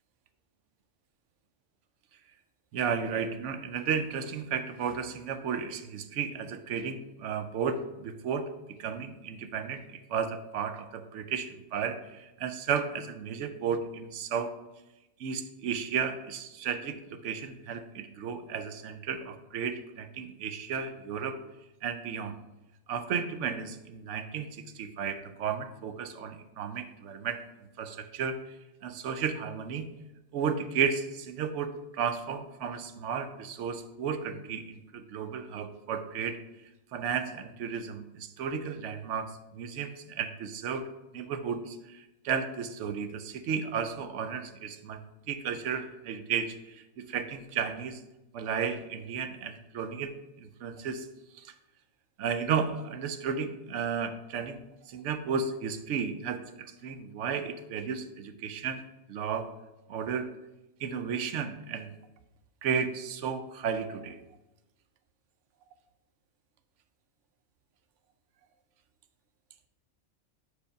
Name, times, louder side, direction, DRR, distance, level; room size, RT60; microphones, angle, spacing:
voice 1, 2.7-8.5 8.8-14.5 15.2-21.4 21.8-22.4 22.9-27.4 27.8-28.4 28.8-29.9 30.3-36.4 36.9-40.9 41.1-45.0 45.3-48.0 48.3-51.1 51.4-51.5 52.2-54.6 54.9-58.8 59.1-59.5 59.9-60.3 60.8-61.9 62.6-64.2, right 6 dB, 80° right, 9 dB, 0.9 m, -33 dB
5.1 x 4.7 x 4.9 m, 0.96 s
omnidirectional pair, 1.2 m